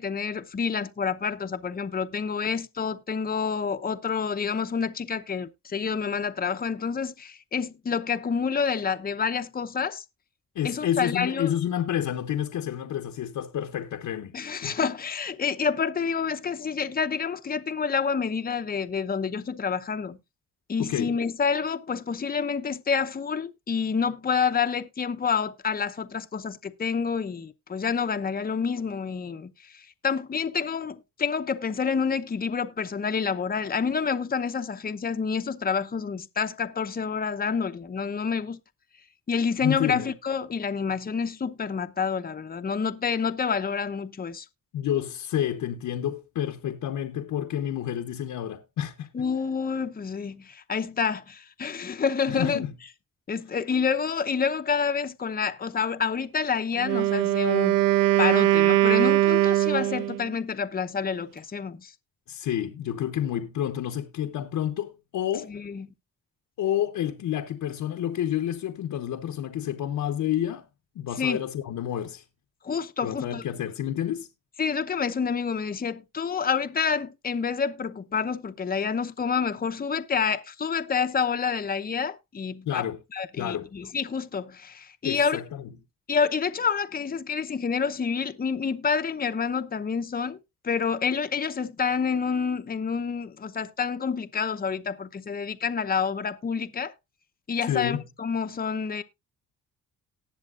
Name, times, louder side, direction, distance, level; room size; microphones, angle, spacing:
voice 1, 0.0-10.0 10.6-11.5 14.3-20.2 20.7-38.6 39.3-44.5 49.1-52.7 53.3-57.9 58.2-61.9 65.5-65.9 71.2-71.4 72.6-73.4 74.6-82.9 83.1-85.4 86.1-90.4 90.6-96.9 97.5-99.0, left 6 dB, 25° left, 0.8 m, -28 dB
voice 2, 10.5-14.4 14.6-14.7 20.8-21.2 39.6-40.1 44.7-49.1 52.3-52.7 62.3-65.5 66.6-70.7 70.9-72.2 73.0-74.3 82.7-83.0 83.4-83.7 85.0-85.4 97.7-98.0, left 10 dB, 70° left, 1.1 m, -29 dB
Wind instrument woodwind instrument, 56.8-60.3, right 15 dB, 80° right, 0.6 m, -21 dB
18.5 x 7.2 x 2.5 m
cardioid pair, 85°, 33 cm